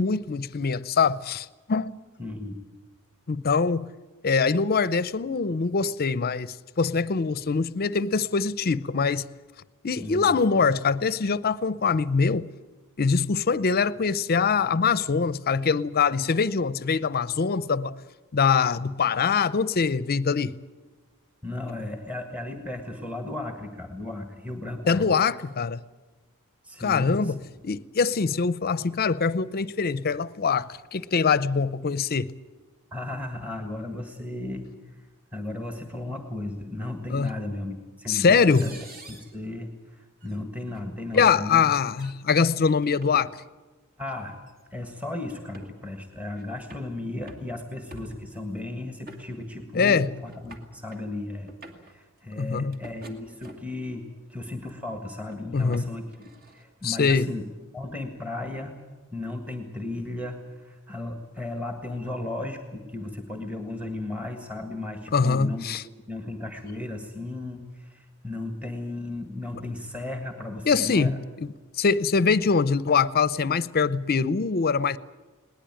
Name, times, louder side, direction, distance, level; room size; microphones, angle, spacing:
voice 1, 0.0-1.9 3.3-3.9 4.2-9.2 9.8-12.5 13.0-17.9 18.3-20.5 24.9-25.8 26.8-27.4 27.6-32.3 37.1-37.3 38.1-38.7 41.1-43.3 49.7-50.1 52.4-52.8 55.5-55.8 56.8-57.3 65.1-65.8 70.6-71.1 71.4-71.5 71.8-75.0, left 5 dB, 45° left, 0.6 m, -23 dB
voice 2, 2.2-2.6 10.0-10.4 21.4-25.1 26.6-27.3 32.9-34.7 35.3-38.8 39.1-41.6 44.0-44.4 44.7-51.5 51.8-57.4 57.7-58.8 59.1-71.2, left 2 dB, 5° right, 1.6 m, -35 dB
sound 1, 37.3-37.4 38.5-39.3 40.2-40.4 40.7-40.9 41.9-42.2 42.8-43.3 44.5-44.6 45.3-45.8 46.4-46.9 47.3-47.5 47.9-48.4 49.1-49.6 49.9-50.0 50.3-51.0 51.4-51.9 52.7-53.8 54.4-54.7 55.3-56.6, right 1 dB, 45° right, 2.4 m, -47 dB
20.5 x 19.0 x 9.0 m
head